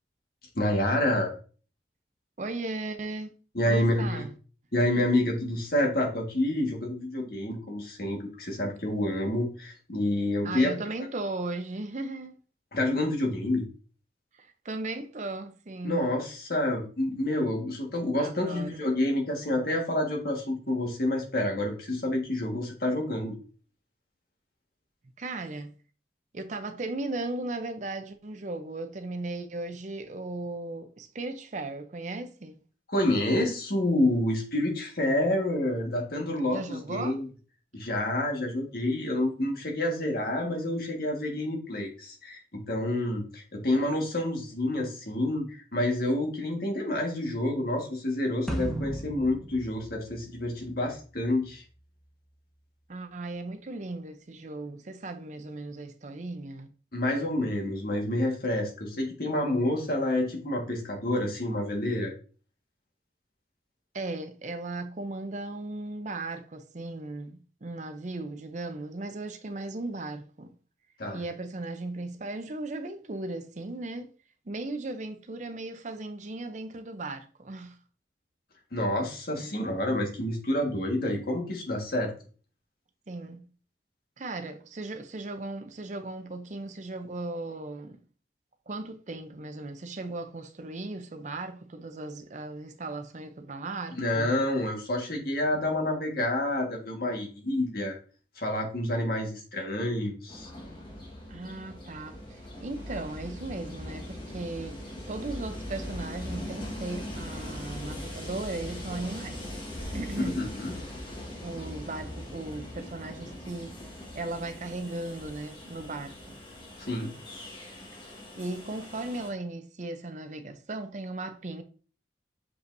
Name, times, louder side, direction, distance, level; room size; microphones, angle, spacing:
voice 1, 0.5-1.3 3.5-4.2 4.7-10.7 12.7-13.6 15.8-23.4 32.9-37.3 37.7-51.6 56.9-62.1 71.0-71.2 78.7-82.1 94.0-98.0 98.4-100.5 110.2-110.7 116.8-117.1, left 1 dB, 55° left, 1.6 m, -28 dB
voice 2, 2.4-3.3 3.6-4.3 10.4-12.4 14.4-16.1 18.2-18.8 25.2-25.7 26.3-32.6 36.5-37.2 52.9-56.7 63.9-70.5 71.1-74.1 74.5-77.8 79.4-79.6 83.1-83.5 84.2-88.0 88.7-94.5 101.3-104.8 105.1-109.4 109.9-110.4 111.4-113.8 114.1-116.4 118.4-121.6, right 2 dB, 40° right, 0.6 m, -37 dB
sound 1, 48.5-50.9, right 1 dB, ahead, 1.2 m, -36 dB
Train, 100.3-119.3, left 1 dB, 25° left, 1.4 m, -41 dB
6.9 x 5.3 x 2.6 m
head